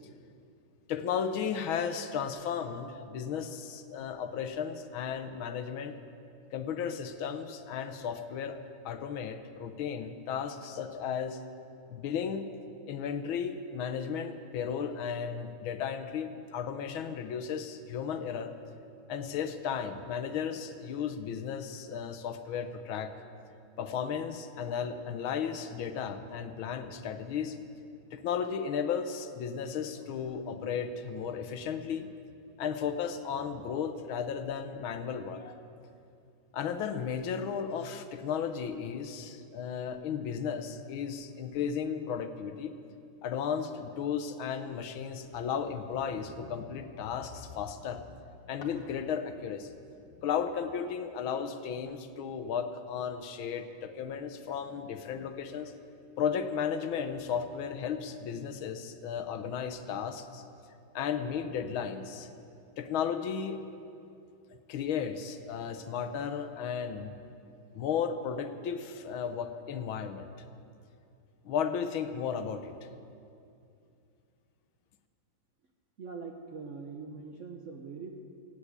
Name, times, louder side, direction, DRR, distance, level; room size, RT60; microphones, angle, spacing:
voice 1, 0.9-5.9 6.5-8.6 8.8-11.4 11.9-12.5 12.9-18.5 19.1-23.1 23.8-27.6 28.1-32.1 32.6-35.6 36.5-42.7 43.2-48.0 48.5-49.7 50.2-55.7 56.2-60.4 60.9-62.3 62.8-63.6 64.5-67.2 67.7-70.3 71.4-72.9, left 7 dB, 75° left, 9 dB, 1.6 m, -34 dB
sound 1, 48.5-49.6, left 3 dB, 90° left, 2.3 m, -53 dB
voice 2, 76.0-78.1, right 5 dB, 55° right, 2 dB, 0.8 m, -42 dB
17.0 x 8.6 x 8.1 m, 2.5 s
omnidirectional pair, 2.3 m